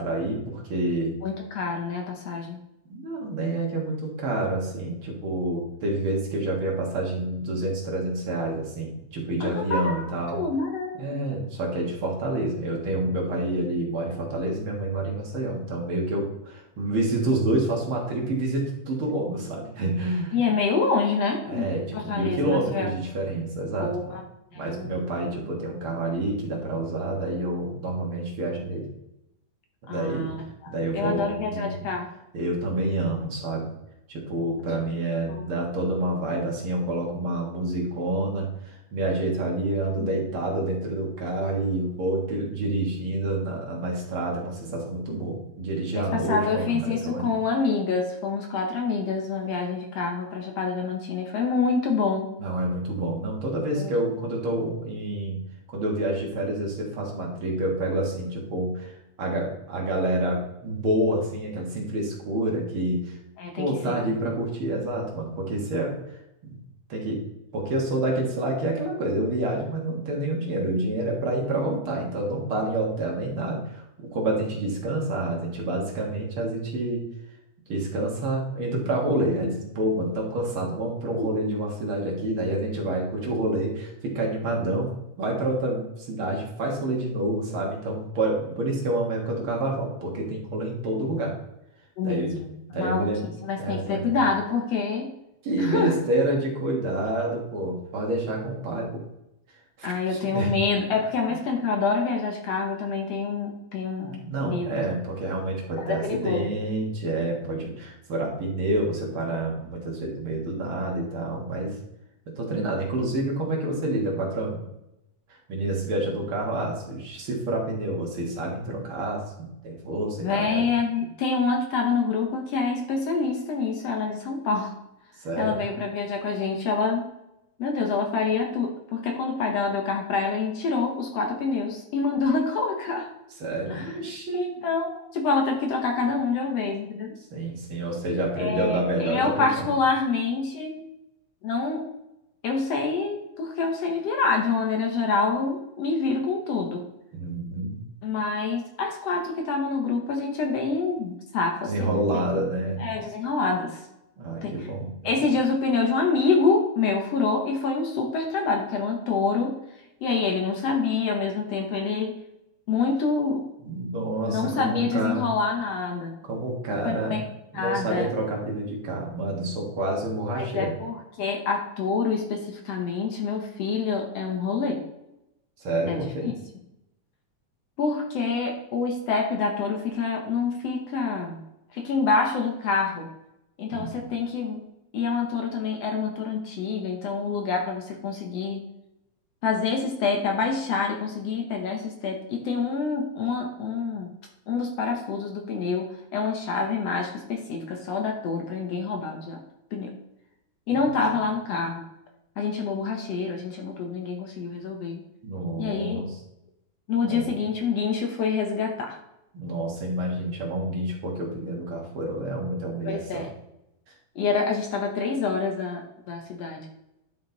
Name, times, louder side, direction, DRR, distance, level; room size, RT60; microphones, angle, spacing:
voice 1, 0.0-1.1 2.9-10.4 11.0-20.4 21.5-24.1 24.5-28.9 29.9-30.3 30.7-31.7 32.3-33.7 34.1-47.3 52.4-55.4 55.7-63.2 63.6-66.0 66.4-66.6 66.9-67.2 67.5-77.0 77.7-84.9 85.2-91.4 92.0-92.4 92.7-93.3 93.6-94.2 95.4-99.0 99.8-100.5 104.0-111.8 112.4-114.6 115.5-120.6 125.2-125.6 133.4-134.7 137.3-139.7 147.1-147.8 151.7-152.9 154.2-155.1 163.6-165.2 166.2-167.2 167.5-170.7 175.6-176.3 183.7-183.9 205.2-206.1 207.1-207.3 209.3-213.2, right 1 dB, 45° right, -1 dB, 2.2 m, -28 dB
voice 2, 1.2-2.6 9.4-10.0 10.3-11.2 20.3-22.9 23.8-24.2 24.5-24.9 29.9-32.1 35.3-35.4 40.0-40.2 46.0-52.3 53.8-53.9 63.4-64.1 81.2-81.3 92.0-93.1 93.4-95.1 95.6-95.9 99.8-104.8 105.8-106.5 120.2-124.7 125.3-127.1 127.6-133.1 133.7-133.9 134.3-137.1 138.4-140.8 141.4-141.8 142.4-146.8 148.0-152.2 152.8-153.8 154.4-154.7 155.0-159.6 160.0-162.1 162.7-163.4 164.3-166.2 166.8-167.2 167.5-168.1 170.3-174.8 175.9-176.3 177.8-181.4 181.7-183.1 183.6-184.6 184.9-188.6 189.4-194.1 194.5-199.4 199.7-199.9 200.7-201.8 202.4-205.0 205.6-206.1 206.9-209.0 212.8-213.3 214.1-216.6, left 4 dB, 65° left, 2 dB, 1.8 m, -27 dB
11.0 x 5.1 x 4.0 m, 0.85 s
omnidirectional pair, 3.7 m